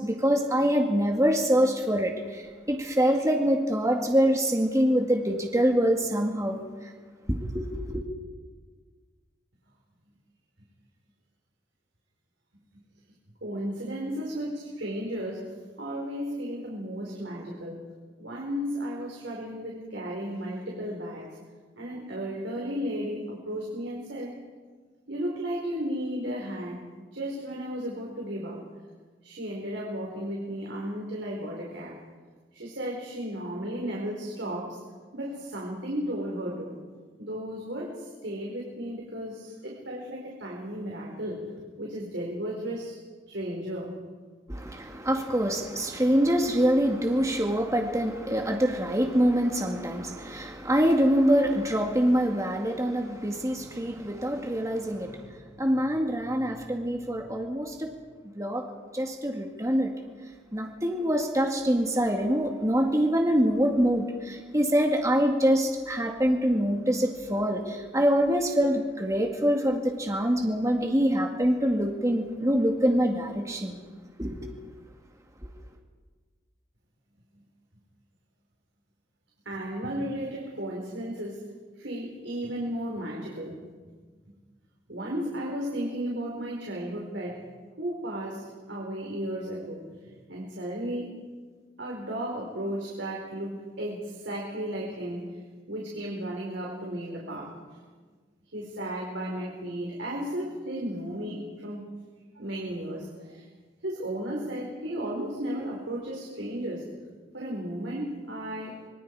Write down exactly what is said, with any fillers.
because I had never searched for it. It felt like my thoughts were syncing with the digital world somehow. Coincidences with strangers always feel the most magical. Once I was struggling with carrying multiple bags, and an elderly lady approached me and said, "You look like you need a hand," just when I was about to give up. She ended up walking with me until I got a cab. She said she normally never stops, but something told her to. Those words stayed with me because it felt like a tiny miracle which is delivered through a stranger. Of course, strangers really do show up at the at the right moment sometimes. I remember dropping my wallet on a busy street without realizing it. A man ran after me for almost a block just to return it. Nothing was touched inside, you know, not even a note moved. He said I just happened to notice it fall. I always felt grateful for the chance moment he happened to look in, you know, look in my direction. Animal related coincidences feel even more magical. Once I was thinking about my childhood pet who passed away years ago, and suddenly a dog approached that looked exactly like him, which came running up to me in the park. He sat by my feet as if they know me from many years. His owner said he almost never approaches strangers. For a moment, I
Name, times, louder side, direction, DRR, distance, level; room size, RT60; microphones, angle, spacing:
voice 1, 0.0-6.9 7.3-8.0 44.5-57.9 58.2-58.7 58.9-59.9 60.5-73.8 74.2-74.5, equal, 15° right, 2 dB, 2.0 m, -25 dB
voice 2, 13.4-15.4 15.8-17.8 18.2-21.3 21.7-24.3 25.1-26.8 27.1-28.6 29.2-32.0 32.5-34.8 35.1-36.8 37.2-41.4 41.8-43.0 43.3-43.9 79.4-81.4 81.8-83.5 84.9-87.4 87.8-88.4 88.7-91.1 91.8-95.4 95.7-97.8 98.5-101.8 102.3-103.5 103.8-106.8 107.3-108.7, equal, 85° right, -3 dB, 4.9 m, -34 dB
26.5 x 24.0 x 4.9 m, 1.5 s
head